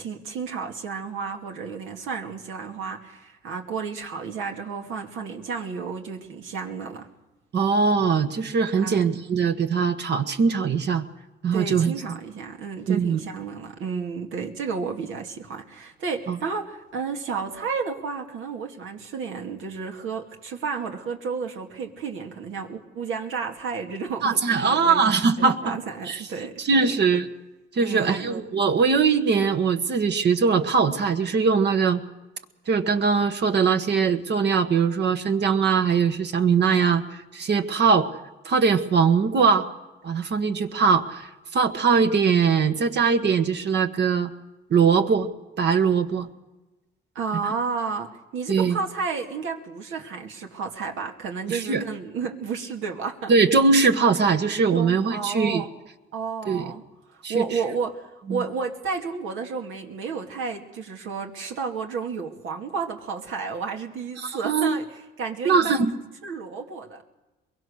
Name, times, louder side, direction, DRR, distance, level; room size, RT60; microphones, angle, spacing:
voice 1, 0.0-7.1 8.8-9.2 11.5-27.0 27.8-28.4 47.1-53.3 54.7-55.7 56.1-56.8 57.1-65.9 66.2-67.0, right 5 dB, 85° right, 2 dB, 2.4 m, -32 dB
voice 2, 7.5-11.0 11.4-11.9 12.9-13.2 16.3-16.4 24.2-25.8 26.1-26.2 26.6-27.3 27.7-32.0 32.7-37.0 37.3-38.1 38.4-39.6 40.0-44.3 44.7-45.3 45.6-46.3 48.5-48.8 51.5-51.8 53.3-55.6 56.5-56.6 57.2-57.4 58.3-58.4 64.2-64.7 65.4-65.9, right 5 dB, 60° right, 7 dB, 1.6 m, -21 dB
23.0 x 22.5 x 6.6 m, 1.1 s
cardioid pair, 90°, 20 cm